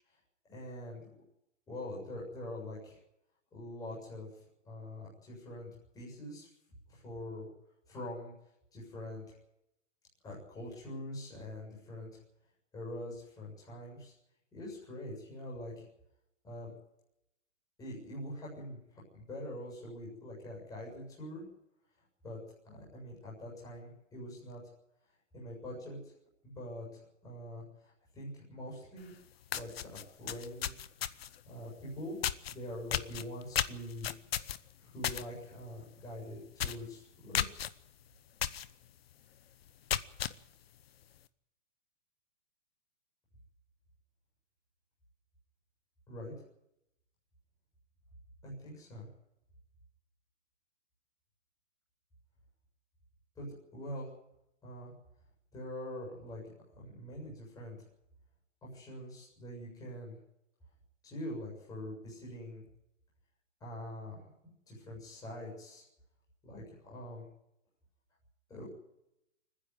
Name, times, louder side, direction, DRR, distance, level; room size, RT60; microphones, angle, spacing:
voice 1, 0.5-1.1 1.7-3.0 3.5-5.7 5.9-6.5 6.9-7.5 7.9-8.3 8.7-9.2 10.2-12.2 12.7-14.1 14.5-15.8 16.4-16.7 17.8-21.4 22.2-22.4 22.6-24.6 25.3-26.1 26.4-29.2 29.5-30.7 31.5-32.2 32.5-34.1 34.8-37.6 46.1-46.3 48.4-49.1 53.4-53.5 53.7-54.1 54.6-54.9 55.5-56.4 56.7-57.8 58.6-60.2 61.0-62.6 63.6-64.2 64.7-65.8 66.4-66.6 66.9-67.2 68.5-68.8, left 1 dB, 10° left, -5 dB, 7.2 m, -44 dB
sound 1, 29.1-29.2 29.5-31.4 32.2-32.5 32.9-35.2 35.6-35.8 36.1-36.2 36.6-36.9 37.3-37.7 38.4-38.7 39.1-39.2 39.7-40.3, left 10 dB, 50° left, 1.1 m, -33 dB
28.5 x 10.5 x 9.6 m, 0.82 s
hypercardioid pair, 170°, 38 cm